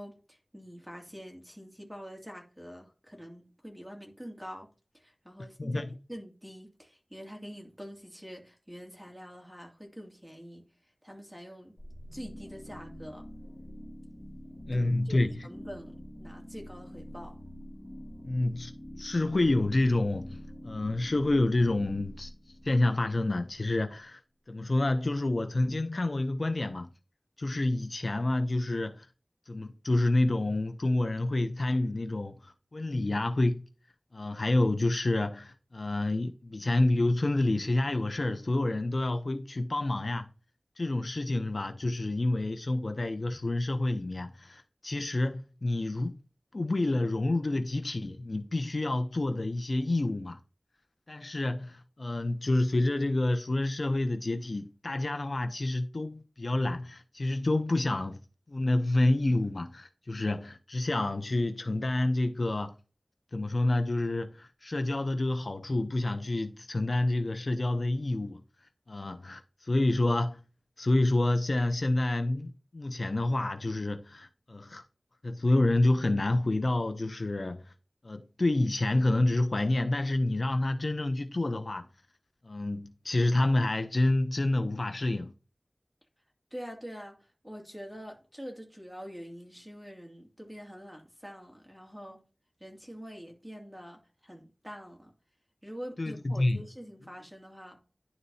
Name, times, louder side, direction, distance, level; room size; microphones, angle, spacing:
voice 1, 0.0-5.8 6.1-10.7 11.0-11.8 12.1-13.3 14.7-17.4 86.5-92.2 92.6-95.1 95.6-97.8, equal, 5° right, 2.4 m, -45 dB
voice 2, 5.6-5.9 14.7-15.4 18.2-18.7 19.0-20.4 20.6-22.3 22.6-24.2 24.5-26.9 27.4-29.1 29.5-33.6 34.1-40.3 40.8-46.2 46.5-50.4 51.1-58.2 58.5-62.7 63.3-68.4 68.9-70.4 70.8-74.8 75.2-77.6 78.0-81.9 82.4-85.3 96.0-96.6, left 2 dB, 75° left, 0.6 m, -28 dB
sound 1, 11.8-23.5, equal, 20° left, 1.8 m, -46 dB
11.5 x 3.9 x 2.8 m
wide cardioid pair, 50°, 0 cm